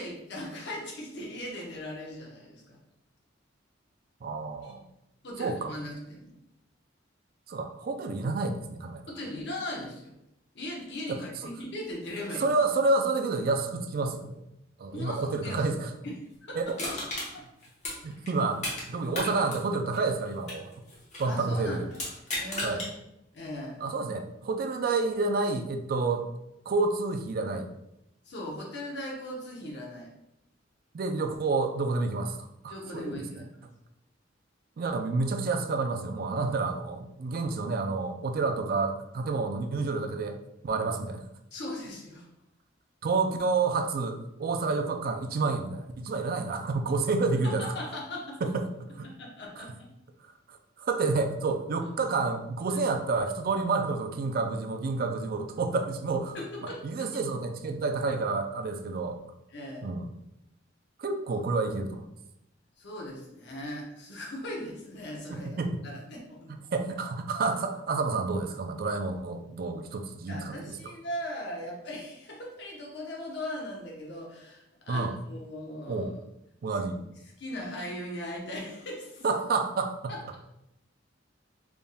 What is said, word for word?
て一旦帰ってきて家で寝られるじゃないですか。ああ。ホテル泊まらなくても。そうか、ホテルいらないですね、考えて。ホテルいらないですよ。家、家に帰って家で寝ればいい。それは、それはそれだけど安くつきますよ。今ホテル高いですか今、特に大阪なんてホテル高いですから、今も。ワンタンホテル。はい。えー、あ、そうですね。ホテル代いらない、えっと、交通費いらない。そう、ホテル代、交通費いらない。で、旅行、どこでも行きます。どこでも行きます。いや、めちゃくちゃ安く上がりますよ。もう、あなたら、あの、現地のね、あの、お寺とか建物の入場料だけで回れますみたいな。そうですよ。東京発大阪よっかかんいちまんえんみたいな。いちまんいらないな。ごせんえんができるじゃないですか。だってね、そう、よっかかんごせんえんあったら一通り回るのと金閣寺も銀閣寺も東大寺も、まあ、ユーエスエー のね、チケット代高いからあれですけど、えーうん、結構これはいけると思います。そうですね。すごいですね、それやったらね。浅野さんどうですか、ドラえもんの道具一つ自由使いですよ。私はやっぱり、やっぱりどこでもドアなんだけど、あの、うん、同じ。好きな俳優に会いたいです。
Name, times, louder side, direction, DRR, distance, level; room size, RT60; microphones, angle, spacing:
voice 1, 0.0-2.8 4.6-4.7 5.2-6.3 9.1-10.1 10.5-12.5 14.9-15.6 16.0-16.1 16.4-16.7 17.3-17.4 21.2-22.0 22.4-22.9 23.3-23.8 28.3-30.1 32.7-33.6 41.5-42.3 47.6-48.4 49.0-49.9 52.7-52.8 56.3-56.8 59.5-59.9 61.3-61.4 62.8-66.5 70.3-76.0 77.4-79.2 80.1-80.4, left 1 dB, 60° left, -1 dB, 0.9 m, -39 dB
voice 2, 4.2-4.8 5.4-5.7 7.5-9.1 11.1-11.2 12.4-14.4 14.8-15.9 16.6-16.7 18.0-20.7 21.2-21.8 22.6-22.8 23.8-26.3 26.7-27.7 30.9-32.4 32.6-33.4 34.8-40.4 40.6-41.2 43.0-47.7 48.4-48.6 48.9-49.1 49.6-49.7 50.2-56.4 56.8-59.2 59.8-60.1 61.0-62.1 65.4-65.8 66.7-70.7 74.9-75.1 75.9-76.1 76.6-77.0 79.2-80.1, right 3 dB, 50° right, 6 dB, 0.4 m, -29 dB
Crushing, 16.8-18.9 19.1-21.3 21.9-22.9 23.4-23.5, left 1 dB, 40° left, 1.1 m, -35 dB
4.0 x 3.5 x 2.3 m, 0.85 s
head